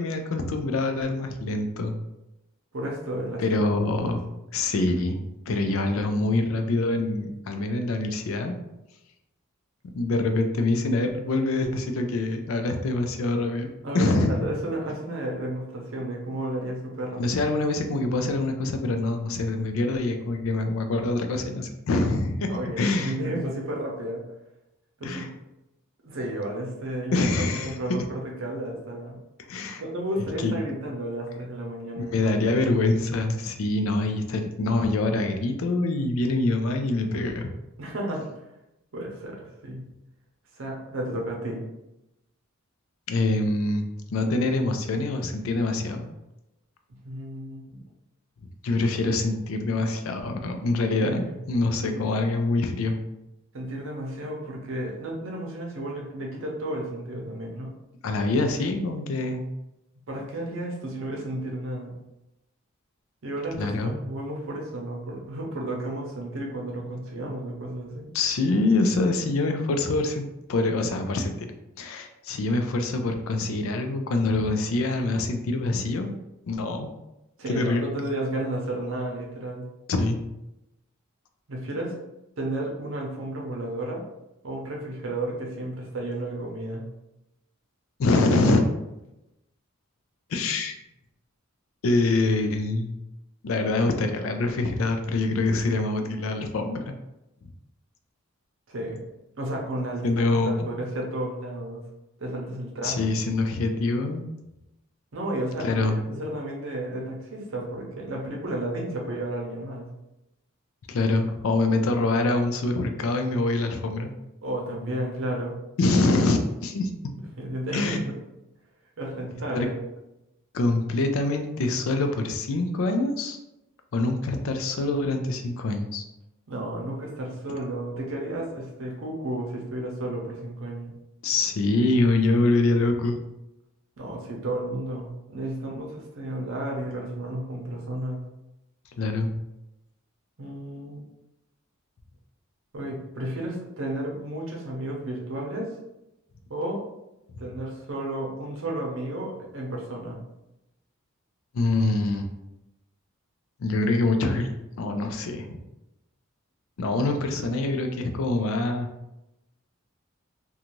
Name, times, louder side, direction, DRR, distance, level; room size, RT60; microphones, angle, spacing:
voice 1, 0.0-2.0 3.4-4.2 4.5-5.2 5.5-8.6 9.9-13.7 13.9-14.4 17.2-22.5 22.8-23.2 25.0-25.3 27.1-27.8 29.5-29.8 30.4-30.5 32.0-37.5 43.1-46.1 48.6-53.0 58.0-59.5 63.6-63.9 68.1-71.5 71.8-76.2 76.5-76.9 77.5-77.8 79.9-80.2 88.0-88.6 90.3-90.8 91.8-92.9 93.4-96.8 97.4-97.5 100.0-100.7 102.8-104.3 105.6-106.0 110.9-114.1 115.8-116.9 117.7-118.0 119.5-119.7 120.5-123.4 123.9-126.0 131.2-133.2 139.0-139.3 151.5-152.3 153.6-154.5 154.8-155.6 156.8-158.9, left 2 dB, 70° left, 6 dB, 0.4 m, -25 dB
voice 2, 2.7-4.2 13.8-17.2 22.5-24.2 25.0-25.3 26.0-29.2 29.8-32.3 37.8-38.3 38.9-39.9 40.6-41.6 47.0-47.8 51.0-51.4 51.8-52.0 53.5-57.7 60.1-62.0 63.2-68.1 77.4-79.7 81.5-81.9 82.4-84.0 84.4-86.9 98.7-99.0 99.4-101.8 102.2-103.0 105.1-109.9 114.4-115.6 117.4-118.0 119.0-119.7 126.5-130.9 134.0-138.2 140.4-141.0 142.7-145.7 146.5-146.8 147.4-150.2, right 1 dB, 65° right, -1 dB, 0.7 m, -32 dB
2.5 x 2.3 x 3.0 m, 0.91 s
head